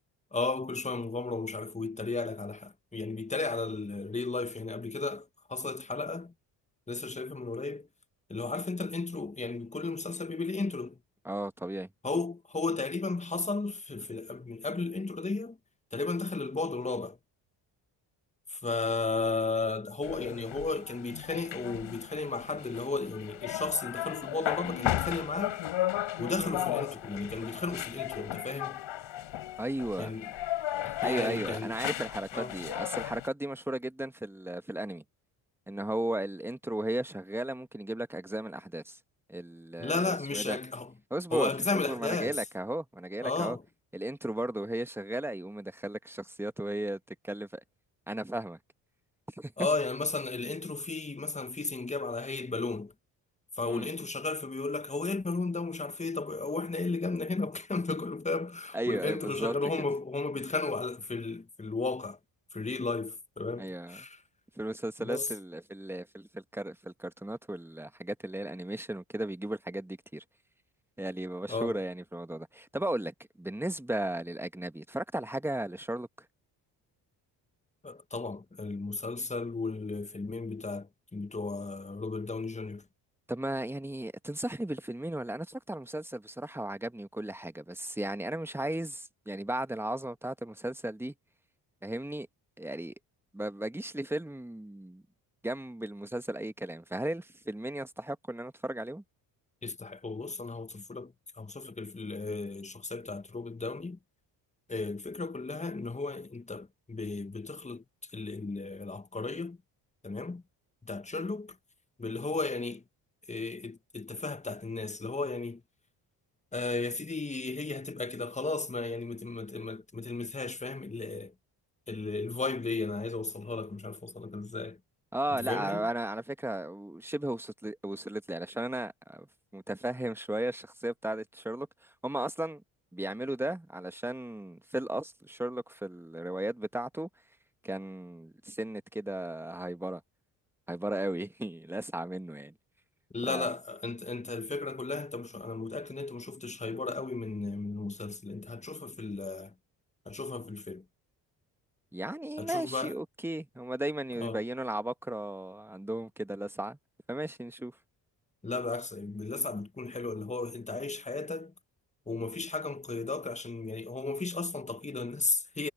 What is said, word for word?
اه، وكل شويه مغامره ومش عارف، ويتريق لك على حق، يعني بيتريق على الريل لايف. يعني قبل كده حصلت حلقه لسه شايفها من قريب، اللي هو عارف انت الانترو، يعني كل مسلسل بيبقى ليه انترو. اه طبيعي. هو هو تقريبا حصل في, في من قبل الانترو دي، تقريبا دخل البعد الرابع. فهو يعني هو كان بيتخانق او بيتخانق مع حد، اللي هو يعني الشخص اللي دخله في البعد الرابع كان بيتخانق معاه، ودخلوا في الانترو، يعني كانوا بيتخانقوا في الانترو، انت فاهم؟ ايوه يعني ايوه يعني ايوه انا كان عارف الحركات دي، اصل الحركات دي مشهوره جدا في ال في الانمي. ان هو الانترو وهي شغاله ممكن يجيب لك اجزاء من الاحداث. ال لا لا، اسمه ايه مش ده؟ أج... هو هو اصبر اجزاء من اصبر، ما انا جاي الاحداث. لك اهو ما انا جاي لك اهو. اه الانترو برضه وهي شغاله يقوم مدخلك الشخصيات وهي بتتكلم ف- انا فاهمك. اه، يعني مثلا الانترو فيه مثلا فيه سنجاب على هيئة بالون، امم فالانترو شغال فبيقول لك هو ايه البالون ده ومش عارف ايه، طب هو احنا ايه اللي جابنا هنا والكلام ده كله، فاهم؟ ايوه ايوه والانترو شغال بالظبط وهم كده. وهم بيتخانقوا على في ال... في الواقع، في الريل لايف، تمام. ايوه في المسلسلات بس ال... في ال... في ال... في, الكر... في الكرتونات والحاجات اللي هي الانيميشن وكده بيجيبوا الحاجات دي كتير. يعني مشهورة اه يعني في الموضوع ده. طب أقول لك بالنسبة للأجنبي، اتفرجت على حاجة لشارلوك؟ طبعا المسلسل والفيلمين بتاع بتوع روبرت داوني جونيور. طب ما يعني تنصحني بالفيلمين، ولا أنا اتفرجت على المسلسل بصراحة وعجبني وكل حاجة، بس يعني أنا مش عايز يعني بعد العظمة بتاعة المسلسل دي، فاهمني؟ يعني ما باجيش لفيلم جنب المسلسل أي كلام، فهل الفيلمين يستحقوا إن أنا أتفرج عليهم؟ يستحقوا. بص انا هوصف لك هوصف لك الف- الشخصيه بتاعت روبرت داوني. آه، الفكرة كلها إن هو أنت ب- بتخلط ال- ال- العبقرية، تمام، بتاعت شيرلوك، باللي هو يعني آه، التفاهة بتاعت الناس، اللي هو يعني آه يا سيدي، هي هتبقى كده خلاص، ما يعني ما تم- ما تم- ما تلمسهاش، فاهم؟ ال- ال- الفايب دي أنا عايز أوصلها لك، مش عارف أوصلها لك إزاي. اه أنت لا، فاهمني؟ انا على فكره شبه وصلت لي وصلت لي علشان انا متفهم شويه الشخصيه بتاعه شيرلوك. هما اصلا بيعملوا ده علشان في الاصل شيرلوك في الروايات بتاعته كان سنة كده هايبره هايبره قوي لاسعه منه يعني. ف لا لا، أنت أنت الفكرة كلها، أنت مش أنا متأكد إن أنت ما شفتش هايبرة قوي من من المسلسل، أنت هتشوفها في ال... هتشوفها في الفيلم. يعني هتشوف ماشي بقى. اوكي، هما دايما اه يبينوا العباقرة عندهم كده لاسعه، فماشي نشوف. لا بالعكس، اللسعة بتكون حلوة، اللي هو انت عايش حياتك ومفيش حاجة مقيداك، عشان يعني هو مفيش اصلا تقييد الناس هي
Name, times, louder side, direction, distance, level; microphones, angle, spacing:
voice 1, 0.3-6.3 6.9-7.9 8.3-11.0 12.0-15.6 15.9-17.2 18.5-25.6 26.2-28.8 30.0-30.3 30.8-31.8 32.3-32.5 39.8-40.9 41.3-42.4 43.2-43.6 49.6-52.9 53.6-62.2 62.5-64.2 65.0-65.3 71.5-71.8 77.8-82.8 99.6-104.0 104.7-107.8 108.1-109.6 110.0-110.4 110.8-111.6 112.0-112.8 113.3-115.6 116.5-121.3 121.9-124.8 125.3-125.9 143.1-149.5 150.1-150.8 152.4-152.9 154.2-154.4 158.4-161.5 162.1-165.7, left 3 dB, 15° left, 1.4 m, -34 dB
voice 2, 11.2-11.9 29.6-30.1 31.0-35.0 35.7-39.0 39.3-40.6 41.1-43.6 43.9-47.0 47.2-47.6 48.1-48.6 49.3-49.7 53.7-53.9 58.7-59.5 63.6-64.0 64.6-70.2 71.0-76.1 83.3-91.1 91.8-92.3 92.6-92.9 93.3-95.0 95.4-99.0 125.1-129.3 129.5-132.6 132.9-137.1 137.6-140.0 140.7-142.5 143.3-143.5 151.9-156.8 157.1-157.7, right 1 dB, 5° right, 1.3 m, -35 dB
sound 1, 20.0-33.3, left 14 dB, 75° left, 4.1 m, -35 dB
supercardioid pair, 65°, 46 cm